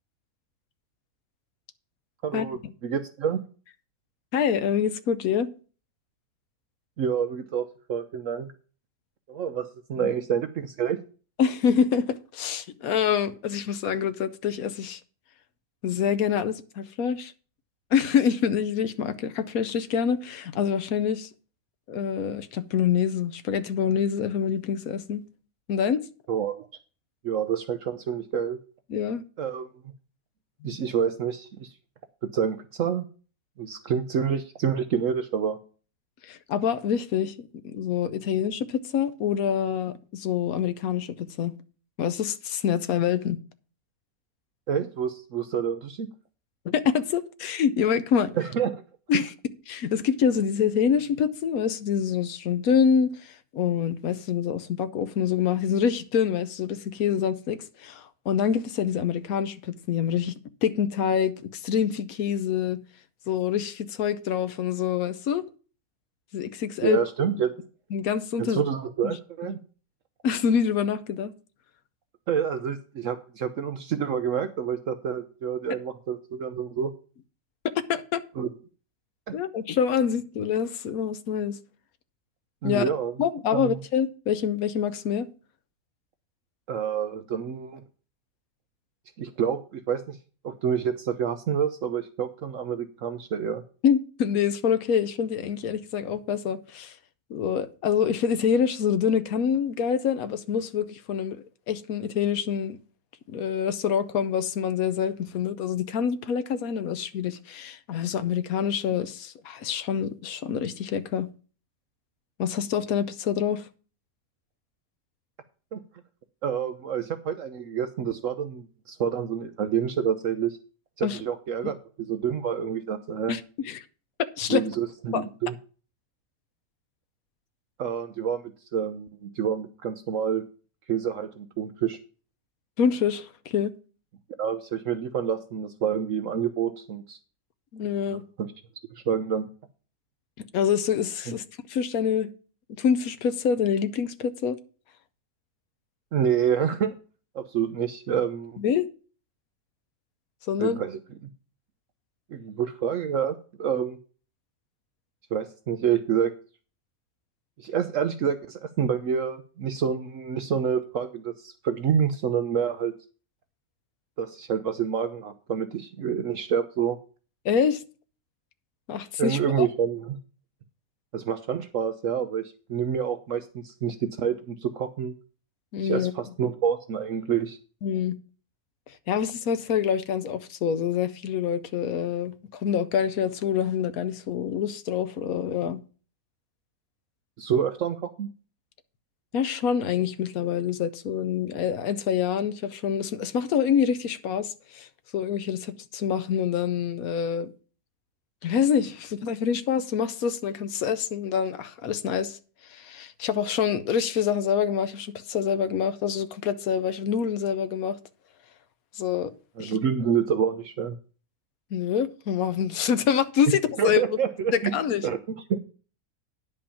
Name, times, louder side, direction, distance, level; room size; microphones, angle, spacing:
voice 1, 2.2-3.4 7.0-8.5 9.3-11.0 26.3-26.7 27.2-28.6 29.4-29.7 30.6-31.7 32.3-33.1 33.6-35.6 44.7-46.1 48.4-48.8 49.1-49.2 66.8-67.5 68.4-69.6 72.3-76.9 78.4-78.5 79.3-79.4 82.6-83.1 83.5-83.7 86.7-87.8 89.2-90.2 90.4-93.6 115.7-115.8 116.4-120.6 121.0-123.3 124.5-125.5 127.8-128.4 128.7-130.4 130.9-132.0 134.4-137.2 138.1-138.5 138.9-139.5 141.3-141.4 146.1-146.9 147.3-148.6 150.6-151.0 152.3-154.0 155.3-156.3 157.6-162.9 164.2-167.0 169.2-170.2 171.1-175.1 175.8-177.6 187.4-188.3 209.6-211.0 213.8-214.8 215.0-215.2 215.5-215.6, right 8 dB, 65° right, 1.0 m, -28 dB
voice 2, 4.3-5.5 10.0-10.1 11.4-15.0 15.8-17.3 17.9-21.3 21.9-25.2 25.7-26.0 28.9-29.2 30.6-30.8 36.2-41.5 42.0-43.4 46.6-48.3 49.1-49.3 49.7-60.3 60.6-62.8 63.3-65.4 66.3-67.0 67.3-67.4 67.9-68.6 69.0-69.2 70.2-71.3 77.8-78.2 79.3-81.6 82.6-82.9 83.2-85.3 93.8-97.0 97.3-102.8 103.3-111.3 112.4-113.7 121.0-121.2 123.3-123.8 124.4-124.6 125.1-125.2 132.8-133.7 137.7-138.2 140.4-141.4 141.7-142.3 142.7-144.6 148.6-148.9 150.5-150.8 167.4-167.8 168.9-169.7 175.7-176.1 177.8-178.2 179.1-185.8 189.3-194.9 195.1-197.5 198.4-202.4 202.7-208.0 208.9-209.3 209.6-209.8 211.7-214.2 214.5-215.1, left 8 dB, 75° left, 1.2 m, -26 dB
10.0 x 5.2 x 7.0 m
omnidirectional pair, 1.6 m